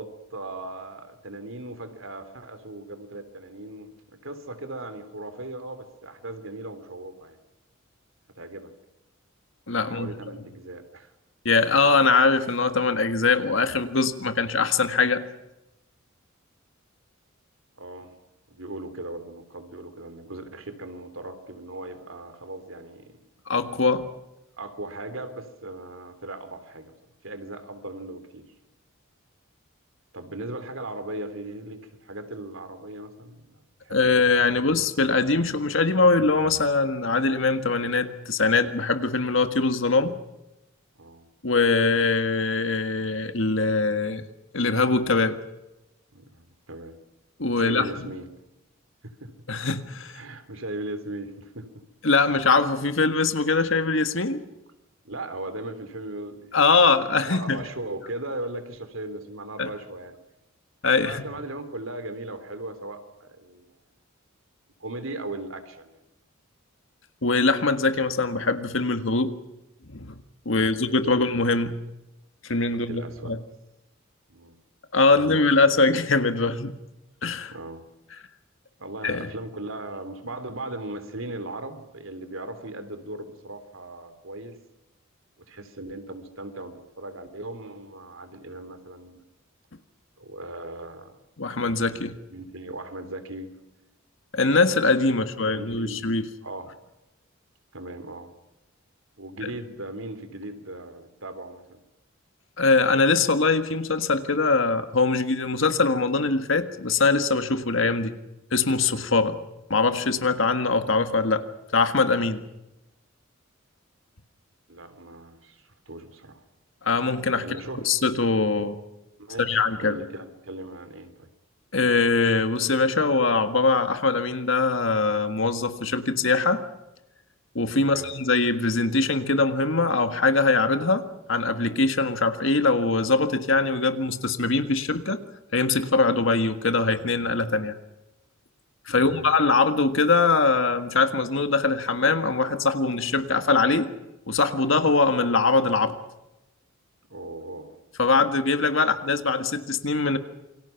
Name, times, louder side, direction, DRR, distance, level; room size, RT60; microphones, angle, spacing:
voice 1, 0.0-3.9 4.2-7.4 8.4-8.7 9.8-11.1 17.8-18.1 18.5-23.1 24.6-26.9 27.2-28.5 30.1-34.0 41.0-41.3 46.1-47.0 47.5-48.3 49.0-49.3 50.1-51.8 52.3-52.4 55.1-57.0 57.2-60.2 60.9-63.8 64.8-66.0 70.7-71.2 72.7-73.4 74.3-74.5 75.1-75.5 77.5-77.8 78.8-84.6 85.5-89.2 90.2-91.2 92.3-93.5 95.1-96.1 96.4-96.7 97.7-98.3 99.2-101.8 114.7-116.4 117.4-117.9 119.2-121.3 127.8-128.1 138.9-139.3 147.1-147.7 148.8-148.9, right 2 dB, 75° right, 10 dB, 3.4 m, -38 dB
voice 2, 9.7-10.1 11.5-15.3 23.5-24.1 33.9-40.2 41.4-44.2 44.5-45.4 47.4-47.9 49.5-50.2 52.0-54.4 56.5-57.6 59.6-59.7 60.8-61.2 67.2-69.4 69.9-70.2 70.5-71.8 72.4-73.4 74.9-76.7 77.2-77.5 79.0-79.3 91.4-92.2 94.3-96.3 99.4-99.5 102.6-108.1 108.5-109.4 109.7-111.5 111.7-112.4 116.8-117.5 117.8-118.8 119.4-120.0 121.7-126.6 127.6-135.2 135.5-137.8 138.9-143.9 144.3-146.0 148.0-150.2, left 3 dB, 65° left, 9 dB, 1.7 m, -22 dB
28.0 x 25.0 x 5.9 m, 0.96 s
head